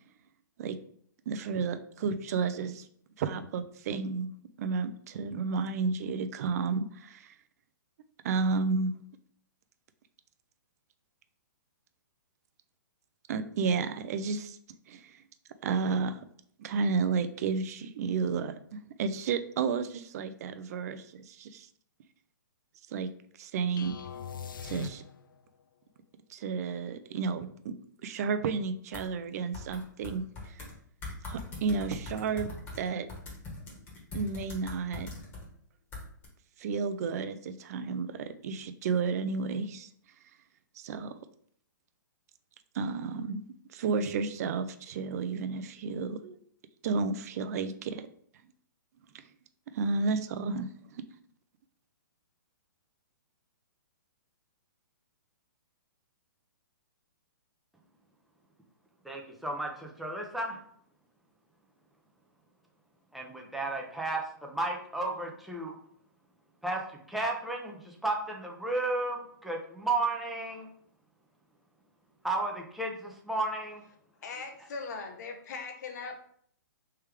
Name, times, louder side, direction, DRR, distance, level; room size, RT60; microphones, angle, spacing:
voice 1, 1.3-2.9 3.2-4.3 4.6-7.3 8.2-8.9 13.3-14.6 14.9-15.2 15.6-16.2 16.6-21.7 22.9-23.1 23.4-23.9 24.6-25.0 26.3-27.7 28.0-30.6 31.3-32.5 32.8-33.1 34.1-35.1 36.6-39.9 40.8-41.1 42.7-43.4 43.7-46.4 46.8-48.0 49.1-49.3 49.7-51.0, right 5 dB, 50° right, 11 dB, 0.5 m, -32 dB
sound 1, 23.8-25.5, left 6 dB, 85° left, 0.4 m, -41 dB
sound 2, 28.9-29.0 29.5-30.7 31.0-35.4 35.9-36.3, left 2 dB, 20° left, 1.4 m, -41 dB
voice 2, 59.0-60.6 63.1-65.8 66.6-70.7 72.2-73.8, right 2 dB, ahead, -1 dB, 0.6 m, -33 dB
voice 3, 74.2-76.2, left 4 dB, 55° left, 4 dB, 0.9 m, -40 dB
3.4 x 3.2 x 3.4 m, 0.63 s
hypercardioid pair, 135°, 11 cm